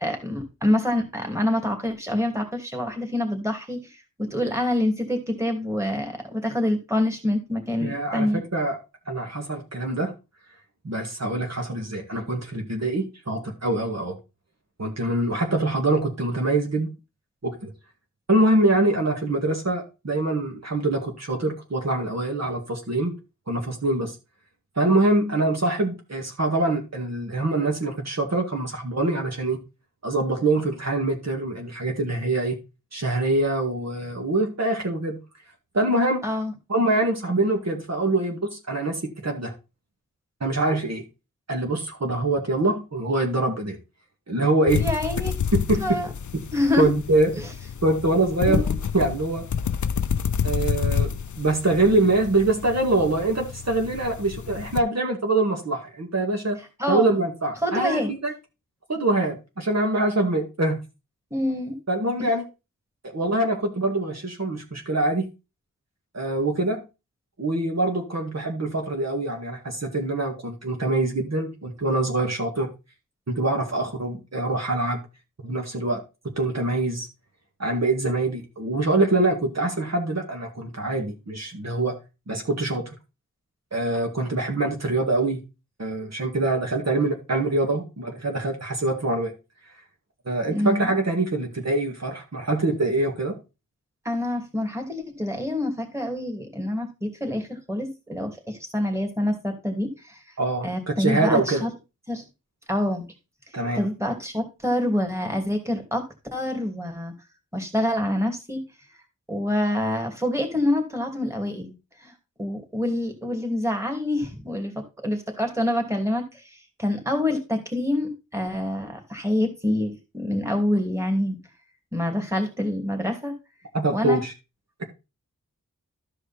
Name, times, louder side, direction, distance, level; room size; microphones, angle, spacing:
voice 1, 0.0-8.4 36.2-36.5 44.8-45.4 45.8-46.1 46.5-46.9 47.4-47.5 48.5-48.7 56.8-57.1 57.6-58.1 61.3-61.8 90.4-90.9 94.0-100.2 100.6-101.7 102.1-102.2 102.7-103.1 103.7-106.1 106.3-107.1 107.5-108.6 109.3-111.7 112.0-112.1 112.4-121.4 121.9-123.3 123.9-124.2, left 1 dB, 10° right, 2.7 m, -26 dB
voice 2, 7.8-8.8 9.1-10.1 10.8-14.2 14.8-16.9 17.4-17.7 18.3-23.1 23.5-24.2 24.8-29.6 30.0-32.6 32.9-35.2 35.7-36.2 36.7-39.5 40.4-41.0 41.5-43.8 44.3-44.8 45.5-46.0 46.3-46.4 46.8-47.5 47.8-48.6 48.9-49.4 50.4-56.6 56.9-58.3 58.9-60.8 61.9-62.4 63.0-65.3 66.1-66.8 67.4-72.7 73.3-75.0 75.4-77.1 77.6-81.9 82.3-82.8 83.7-85.4 85.8-89.3 90.3-93.4 100.4-101.6 103.5-103.9 123.7-124.3, right 2 dB, 55° right, 2.1 m, -24 dB
sound 1, 44.7-54.8, left 7 dB, 65° left, 0.6 m, -29 dB
13.0 x 4.9 x 4.4 m
wide cardioid pair, 75°, 32 cm